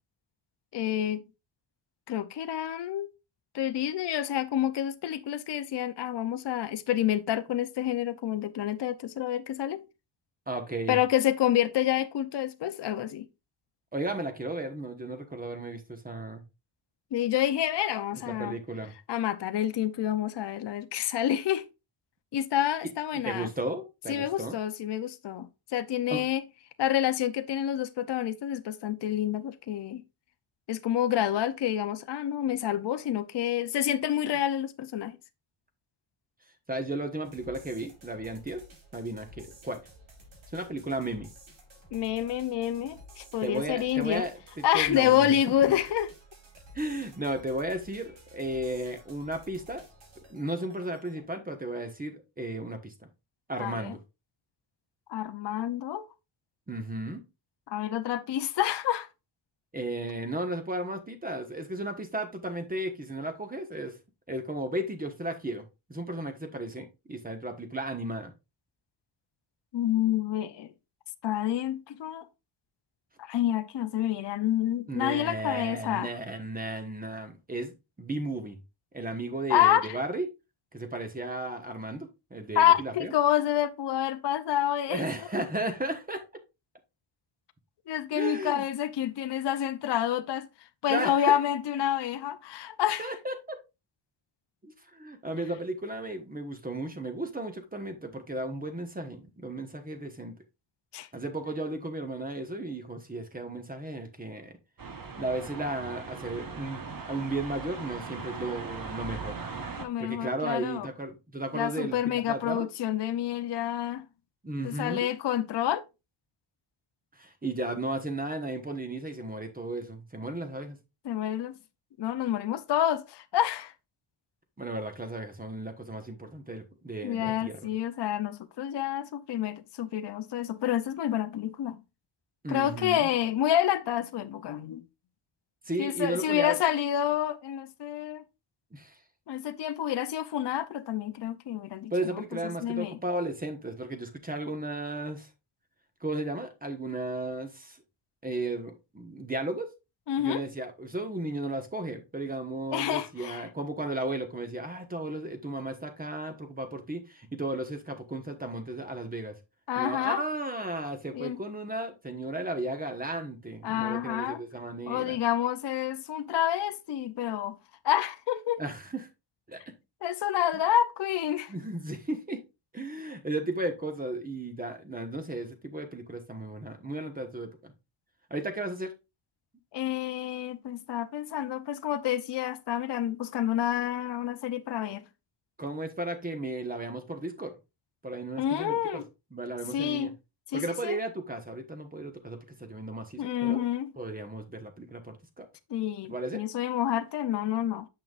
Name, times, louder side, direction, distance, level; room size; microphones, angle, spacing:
voice 1, 0.7-1.2 2.1-3.1 3.5-9.8 10.9-13.3 17.1-18.6 19.1-21.7 22.3-23.5 24.1-26.4 26.8-30.0 30.7-35.2 41.9-44.2 44.6-46.1 53.6-54.0 55.1-56.1 57.7-59.1 69.7-70.7 71.2-72.3 73.2-76.1 79.5-80.0 82.6-85.0 87.9-90.5 90.8-93.1 100.9-101.1 109.8-110.9 111.5-114.1 114.6-115.8 121.0-121.6 122.0-123.7 127.0-131.8 132.5-134.8 135.8-138.2 139.3-143.0 150.1-150.4 152.7-153.4 159.7-160.2 161.1-161.4 163.6-164.4 164.9-167.6 167.8-168.6 170.0-171.5 179.7-185.0 188.4-189.0 189.7-190.1 190.5-191.0 193.2-193.9 195.7-197.9, left 11 dB, 55° left, 0.6 m, -28 dB
voice 2, 10.5-11.0 13.9-16.4 18.3-18.9 23.2-24.6 26.1-26.2 36.7-38.6 38.9-39.8 40.5-41.3 43.4-45.4 46.7-49.8 50.3-52.9 53.5-54.0 56.7-57.2 59.7-64.0 64.3-65.6 65.9-68.3 74.9-77.7 78.0-78.6 78.9-80.3 80.7-83.1 84.9-86.3 88.1-88.6 90.9-91.3 93.0-93.6 94.6-100.3 101.1-104.5 105.2-109.4 110.0-112.7 114.4-115.1 117.2-120.8 124.6-127.5 132.4-133.1 135.6-136.5 138.7-139.0 141.9-145.3 146.0-147.8 148.2-149.7 150.2-159.3 159.7-165.2 168.6-169.1 169.5-169.7 170.5-170.6 171.5-172.4 172.7-177.7 178.3-178.9 185.6-187.5 188.0-189.0 189.3-190.1 190.5-193.6 194.0-195.5 196.1-196.4, right 1 dB, 15° right, 1.2 m, -34 dB
sound 1, 37.2-51.2, equal, 75° right, 2.3 m, -53 dB
sound 2, 104.8-109.9, right 5 dB, 45° right, 1.1 m, -39 dB
7.4 x 5.9 x 2.4 m
wide cardioid pair, 95°, 49 cm